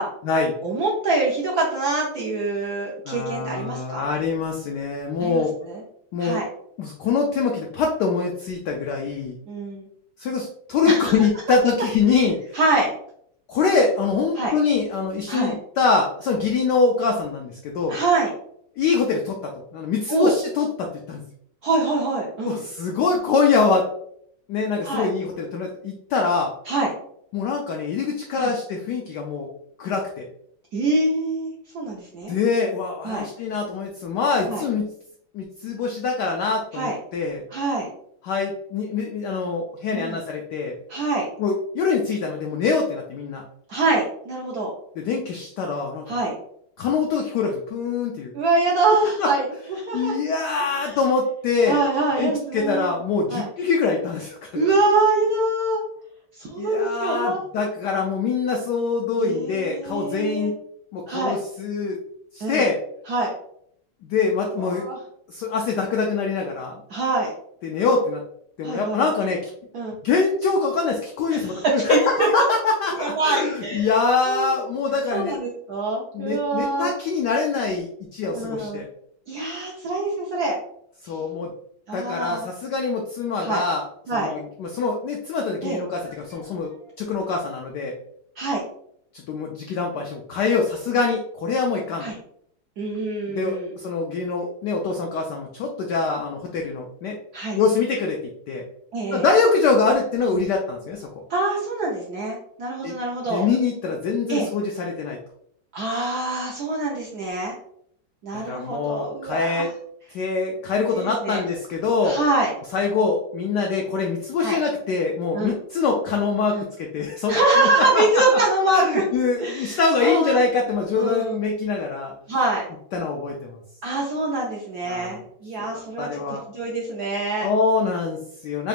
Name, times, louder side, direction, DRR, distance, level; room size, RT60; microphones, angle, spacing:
voice 1, 0.6-4.0 5.2-5.8 6.2-6.5 9.5-9.9 10.9-11.0 12.5-12.9 14.3-14.5 15.3-15.5 17.9-18.3 20.1-20.3 21.6-22.6 24.8-25.1 26.7-26.9 28.4-28.5 30.7-32.3 33.0-33.3 34.5-34.6 36.7-37.0 37.5-37.9 39.9-40.2 40.9-41.3 43.7-44.7 46.1-46.3 48.3-50.1 50.6-51.0 51.6-52.9 53.3-53.4 54.5-55.8 56.4-57.4 59.2-60.5 61.1-61.3 62.4-62.6 63.1-63.3 64.5-65.0 66.9-67.3 68.6-69.1 69.7-69.9 71.3-71.6 71.9-72.4 72.9-74.0 74.3-74.5 75.1-76.9 78.3-78.8 79.3-80.6 81.1-81.2 81.9-82.4 83.4-83.6 84.1-84.3 85.6-85.8 86.4-86.5 88.4-88.6 92.0-92.2 92.8-93.7 97.3-97.6 98.9-99.2 101.3-103.5 104.3-104.5 105.7-107.5 108.2-109.7 110.9-111.4 112.0-112.5 114.4-114.6 115.3-115.6 116.5-116.7 117.3-119.0 119.4-120.4 121.0-121.4 122.3-122.6 123.8-127.5, right 2 dB, 70° right, -4 dB, 0.9 m, -24 dB
voice 2, 3.1-5.5 6.1-6.4 6.8-9.4 10.2-12.6 13.5-18.0 18.8-21.2 22.4-23.9 24.5-26.5 27.3-29.5 29.8-30.3 32.3-34.9 35.3-37.4 38.2-40.8 41.4-43.4 45.0-46.2 46.8-48.3 49.0-49.3 49.9-51.8 52.2-54.7 56.6-60.5 60.9-62.0 62.3-62.8 64.1-64.8 65.3-66.8 67.6-68.2 68.6-69.5 70.0-75.4 76.1-78.9 81.0-81.5 81.9-83.8 84.1-86.7 87.0-87.9 89.1-92.1 93.3-97.2 97.5-98.2 98.5-98.6 99.1-101.1 102.8-103.0 103.3-105.2 108.3-109.7 110.1-112.2 112.7-117.4 117.9-118.4 118.7-122.1 122.9-123.6 124.9-125.2 125.7-126.4 127.4-128.7, left 4 dB, 85° left, 1 dB, 0.9 m, -24 dB
3.8 x 3.5 x 2.4 m, 0.67 s
omnidirectional pair, 2.4 m